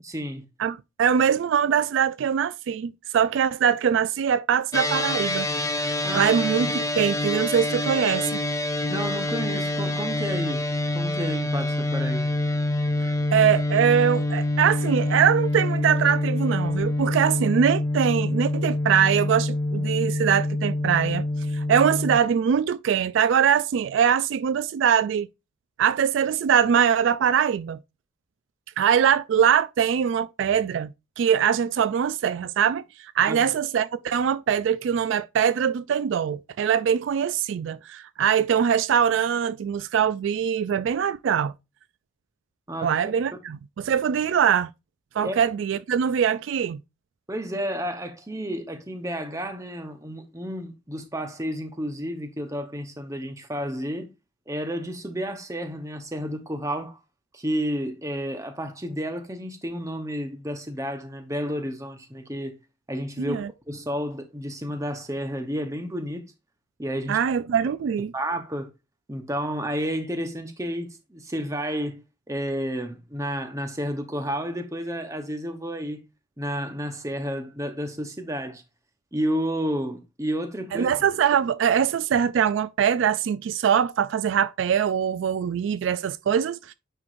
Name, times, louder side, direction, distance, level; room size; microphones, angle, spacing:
voice 1, 0.0-0.4 6.0-6.4 8.9-10.7 10.9-12.3 33.3-33.5 42.7-43.2 45.2-45.4 47.3-54.1 54.5-57.0 57.3-62.6 62.9-66.2 66.8-67.2 68.1-68.7 69.1-76.0 76.4-78.6 79.1-80.9, equal, 15° right, 0.9 m, -31 dB
voice 2, 0.6-5.5 6.1-8.4 13.0-21.3 21.5-25.3 25.8-27.8 28.8-41.5 42.8-44.7 45.1-46.8 63.2-63.5 67.1-68.1 80.7-86.7, right 8 dB, 70° right, 0.3 m, -22 dB
sound 1, 4.7-22.2, left 1 dB, 15° left, 0.5 m, -26 dB
9.5 x 4.6 x 2.6 m
head